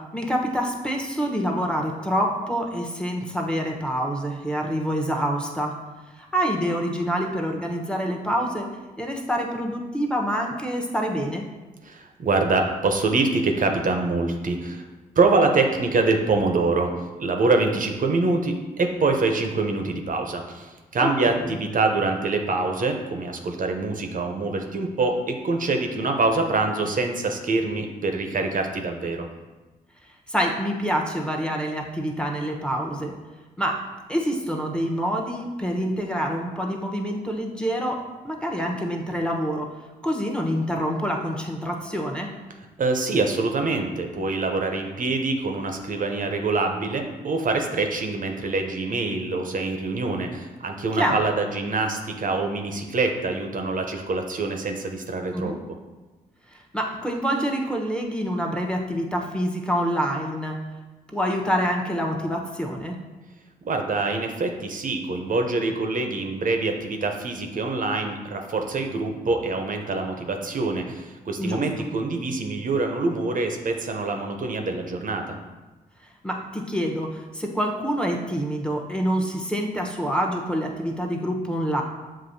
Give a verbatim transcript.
Mi capita spesso di lavorare troppo e senza vere pause e arrivo esausta. Hai idee originali per organizzare le pause e restare produttiva ma anche stare bene? Guarda, posso dirti che capita a molti. Prova la tecnica del pomodoro, lavora venticinque minuti e poi fai cinque minuti di pausa. Ok, Cambia attività durante le pause, come ascoltare musica o muoverti un po', e concediti una pausa pranzo senza schermi per ricaricarti davvero. sai, mi piace variare le attività nelle pause, ma esistono dei modi per integrare un po' di movimento leggero, magari anche mentre lavoro, così non interrompo la concentrazione? Eh, sì, assolutamente, puoi lavorare in piedi con una scrivania regolabile o fare stretching mentre leggi email o sei in riunione. Anche una palla Chiaro? da ginnastica o minicicletta aiutano la circolazione senza distrarre Mhm. troppo. Ma coinvolgere i colleghi in una breve attività fisica online può aiutare anche la motivazione? Guarda, in effetti sì, coinvolgere i colleghi in brevi attività fisiche online rafforza il gruppo e aumenta la motivazione. Questi momenti Giusto. condivisi migliorano l'umore e spezzano la monotonia della giornata. Ma ti chiedo, se qualcuno è timido e non si sente a suo agio con le attività di gruppo onla-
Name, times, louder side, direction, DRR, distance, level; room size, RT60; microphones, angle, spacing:
voice 1, 0.1-5.7 6.3-8.7 9.0-11.4 21.0-21.1 21.4-21.6 30.3-33.1 33.6-33.7 34.1-38.0 38.2-39.7 40.0-42.3 50.9-51.2 55.3-55.6 56.5-60.6 61.1-63.0 71.4-71.6 76.2-81.8, equal, 5° left, 0 dB, 1.0 m, -26 dB
voice 2, 11.8-14.9 15.2-29.3 42.8-55.5 63.6-75.4, right 3 dB, 45° right, 4 dB, 0.8 m, -25 dB
7.5 x 2.6 x 2.7 m, 1.2 s
hypercardioid pair, 45°, 19 cm